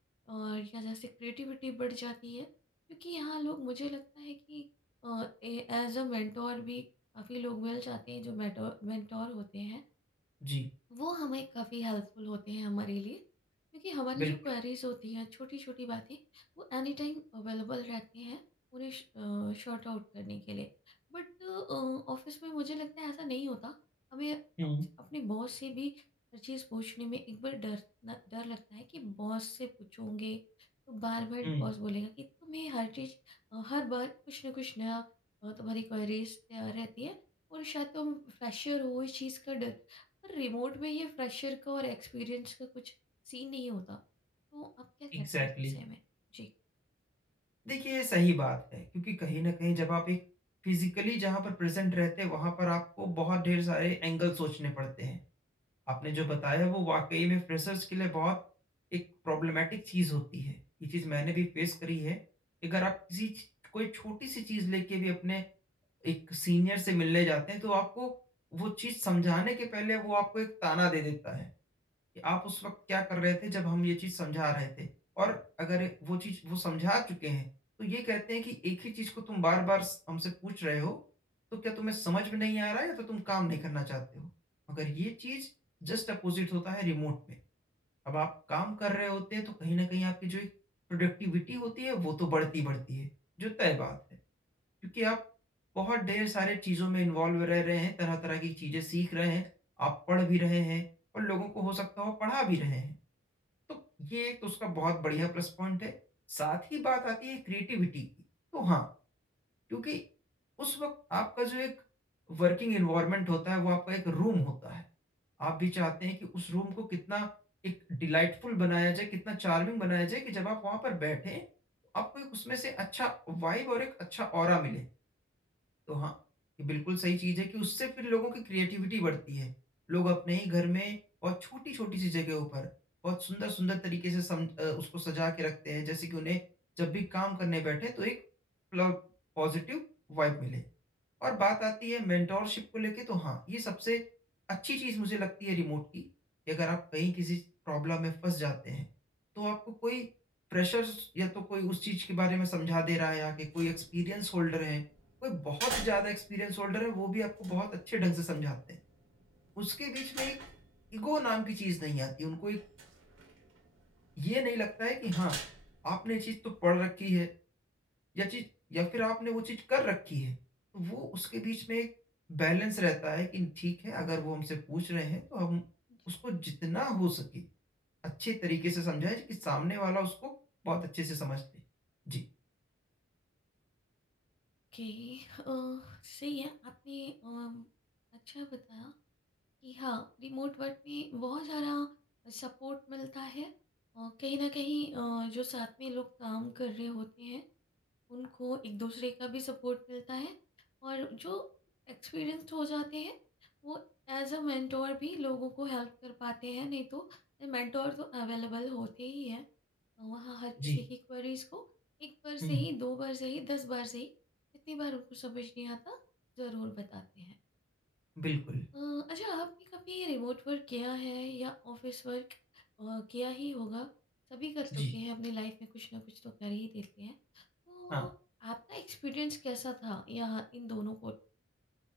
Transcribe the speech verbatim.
और या जैसे क्रिएटिविटी बढ़ जाती है, क्योंकि यहाँ लोग मुझे लगता है कि एज अ मेंटोर भी काफ़ी लोग मिल जाते हैं जो मेंटोर मेंटोर होते हैं। जी, वो हमें काफ़ी हेल्पफुल होते हैं हमारे लिए, क्योंकि हमारी जो बिल्कुल। क्वेरीज होती हैं छोटी छोटी बातें, वो एनी टाइम अवेलेबल रहते हैं उन्हें शॉर्ट आउट करने के लिए। बट ऑफिस में मुझे लगता है ऐसा नहीं होता। हमें अप- हुँ, अपने बॉस से भी हर चीज़ पूछने में एक बार डर न- डर लगता है कि बॉस से पूछोगे तो बार बार हुँ, बॉस बोलेगा कि तुम्हें हर चीज़ अ, हर बार कुछ ना कुछ नया, अ, तुम्हारी क्वेरीज तैयार रहती है और शायद तुम फ्रेशर हो, इस चीज़ का डर। पर रिमोट में ये फ्रेशर का और एक्सपीरियंस का कुछ सीन नहीं होता। तो आप क्या कहते हैं इस एग्ज़ैक्टली। विषय में? जी। देखिए, ये सही बात है क्योंकि कहीं न कहीं जब आप एक फिज़िकली जहाँ पर प्रेज़ेंट रहते हैं, वहाँ पर आपको बहुत ढेर सारे एंगल सोचने पड़ते हैं। आपने जो बताया वो वाक़ई में फ्रेशर्स के लिए बहुत एक प्रॉब्लमैटिक चीज़ होती है। ये चीज़ मैंने भी फेस करी है कि अगर आप किसी च कोई छोटी-सी चीज़ लेके भी अपने एक सीनियर से मिलने जाते हैं, तो आपको वो चीज़ समझाने के पहले वो आपको एक ताना दे देता है कि आप उस वक़्त क्या कर रहे थे जब हम ये चीज़ समझा रहे थे। और अगर वो चीज़ वो समझा चुके हैं, तो ये कहते हैं कि एक ही चीज़ को तुम बार-बार स हमसे पूछ रहे हो, तो क्या तुम्हें समझ में नहीं आ रहा है या तो तुम काम नहीं करना चाहते हो? मगर ये चीज़ जस्ट अपोज़िट होता है रिमोट में। अब आप काम कर रहे होते हैं तो कहीं न कहीं आपकी जो एक प्रोडक्टिविटी होती है वो तो बढ़ती-बढ़ती है, जो तय बात है। क्योंकि आप बहुत ढेर सारे चीज़ों में इन्वॉल्व रह रहे हैं, तरह-तरह की चीज़ें सीख रहे हैं, आप पढ़ भी रहे हैं और लोगों को हो सकता हो पढ़ा भी रहे हैं। तो ये एक तो उसका बहुत बढ़िया प्लस पॉइंट है। साथ ही बात आती है क्रिएटिविटी की। तो हाँ, क्योंकि उस वक़्त आपका जो एक वर्किंग एनवायरनमेंट होता है, वो आपका एक रूम होता है। आप भी चाहते हैं कि उस रूम को कितना एक डिलाइटफुल बनाया जाए, कितना चार्मिंग बनाया जाए कि जब आप वहाँ पर बैठें, तो आपको एक उसमें से अच्छा वाइब और एक अच्छा ऑरा मिले। तो हाँ, ये बिल्कुल सही चीज़ है कि उससे फिर लोगों की क्रिएटिविटी बढ़ती है। लोग अपने ही घर में बहुत छोटी-छोटी सी जगहों पर बहुत सुंदर-सुंदर तरीके से सम अ, उसको सजा के रखते हैं, जैसे कि उन्हें जब भी काम करने बैठे तो एक प्ल पॉजिटिव वाइब मिले। और बात आती है मेंटोरशिप को लेके, तो हाँ, ये सबसे अच्छी चीज़ मुझे लगती है रिमोट की, कि अगर आप कहीं किसी प्रॉब्लम में फँस जाते हैं, तो आपको कोई फ्रेशर्स या तो कोई उस चीज़ के बारे में समझा दे रहा है आके, कोई एक्सपीरियंस होल्डर है, कोई बहुत ज़्यादा एक्सपीरियंस होल्डर है, वो भी आपको बहुत अच्छे ढंग से समझाते हैं। उसके बीच में एक ईगो नाम की चीज़ नहीं आती। उनको एक ये नहीं लगता है कि हाँ, आपने ये चीज़ तो पढ़ रखी है या चीज़ या फिर आपने वो चीज़ कर रखी है। तो वो उसके बीच में एक बैलेंस रहता है कि ठीक है, अगर वो हमसे पूछ रहे हैं तो हम उसको जितना हो सके अच्छे तरीके से समझाएँ कि सामने वाला उसको बहुत अच्छे से समझ ले। जी। ओके। अ, सही है। आपने अम, अच्छा बताया कि हाँ, रिमोट वर्क में बहुत सारा सपोर्ट मिलता है। अ, कहीं न कहीं अ, जो साथ में लोग काम कर रहे होते हैं, उनको एक दूसरे का भी सपोर्ट मिलता है और जो एक्सपीरियंस्ड हो जाते हैं, वो एज अ मेंटोर भी लोगों को हेल्प कर पाते हैं। नहीं तो मेंटोर तो अवेलेबल होते ही हैं वहाँ हर किसी जी। की क्वेरीज को एक बार से हुँ। ही, दो बार से ही, दस बार से ही, जितनी बार उनको समझ नहीं आता ज़रूर बताते हैं। बिल्कुल। अ, अच्छा, आपने कभी रिमोट वर्क किया है या ऑफिस वर्क किया ही होगा? सभी कर चुके जी। हैं अपनी लाइफ में, कुछ ना कुछ तो कर ही देते हैं। हाँ। तो आपका एक्सपीरियंस कैसा था यहाँ इन दोनों को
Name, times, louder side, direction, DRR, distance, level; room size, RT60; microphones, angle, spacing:
voice 1, 0.3-2.5 3.0-4.7 5.0-6.9 7.1-9.8 10.9-13.2 13.8-18.4 18.7-20.7 21.1-23.7 24.1-24.4 25.0-25.9 26.3-30.4 30.9-35.1 35.4-37.2 37.5-42.7 43.3-44.0 44.5-45.5 45.7-46.0 46.3-46.5 184.7-187.7 188.3-188.9 189.6-191.9 192.2-193.5 193.9-197.4 198.1-200.3 200.8-201.5 201.9-203.1 203.6-203.8 204.1-209.4 210.0-211.6 212.0-214.1 214.7-216.0 216.4-217.3 218.7-222.2 222.5-223.9 224.3-228.1 228.4-231.1, left 1 dB, 30° left, 6 dB, 0.4 m, -39 dB
voice 2, 45.1-45.7 47.6-50.2 50.6-55.2 55.9-58.4 58.9-59.0 59.2-60.6 60.9-62.2 62.6-63.4 63.7-65.4 66.0-68.1 68.5-71.5 72.2-74.9 75.2-77.4 77.8-81.0 81.5-84.3 84.7-85.5 85.8-87.1 88.0-90.5 90.9-93.1 93.4-94.0 94.9-95.2 95.7-99.5 99.8-100.8 101.1-102.9 103.7-105.9 106.3-108.0 108.5-108.9 109.7-110.0 110.6-111.7 112.3-114.8 115.4-117.3 117.6-121.4 121.9-124.8 125.9-126.1 126.6-129.5 129.9-131.0 131.2-132.7 133.0-136.4 136.8-138.2 138.7-138.9 139.4-139.8 140.1-140.6 141.2-144.0 144.5-146.0 146.5-148.8 149.3-150.0 150.5-154.8 155.2-158.6 159.6-160.4 160.9-162.6 164.2-165.4 165.8-167.3 168.1-168.4 168.7-170.3 170.7-171.9 172.3-175.6 176.1-177.4 178.2-180.3 180.6-181.4 182.1-182.2 210.6-210.8 212.4-212.6 218.2-218.6 224.7-224.9 227.9-228.1, equal, 10° left, -1 dB, 1.4 m, -33 dB
sound 1, 153.3-166.8, right 4 dB, 80° right, 0.9 m, -48 dB
4.8 x 2.4 x 3.0 m, 0.35 s
head